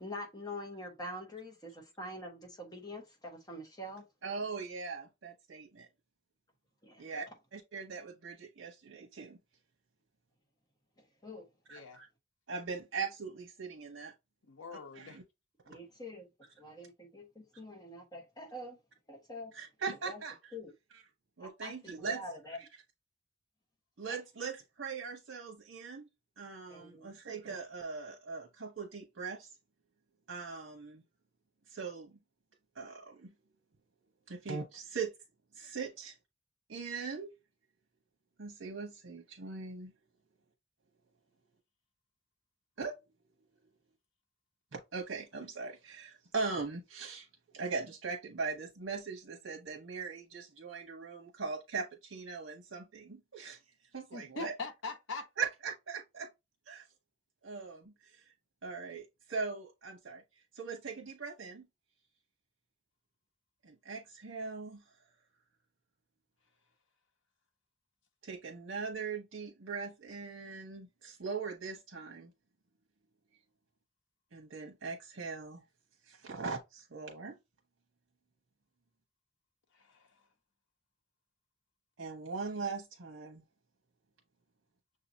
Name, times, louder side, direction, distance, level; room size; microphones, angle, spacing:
voice 1, 0.0-4.0 6.8-7.0 11.0-11.5 15.7-16.3 16.6-18.8 19.1-19.5 20.1-20.2 20.5-20.7 21.4-22.6 24.1-24.2 26.7-27.1, left 1 dB, 20° left, 1.1 m, -45 dB
voice 2, 4.2-5.9 7.0-7.3 7.5-9.4 11.7-12.1 12.5-14.1 14.9-15.2 15.7-15.8 19.5-20.4 21.4-22.2 24.0-26.1 26.4-29.5 30.3-31.0 31.7-32.2 32.7-33.3 34.3-35.1 35.5-36.2 36.7-37.3 38.4-39.9 42.8-42.9 44.7-47.3 47.5-53.6 53.9-54.5 55.4-56.3 56.7-56.9 57.4-58.2 58.6-60.2 60.5-61.7 63.6-64.9 68.2-72.3 74.3-75.6 76.1-77.4 82.0-83.4, right 4 dB, 75° right, 0.9 m, -40 dB
voice 3, 14.4-15.2 54.1-55.3 79.7-80.1, left 4 dB, 85° left, 0.9 m, -42 dB
6.6 x 2.8 x 2.7 m
head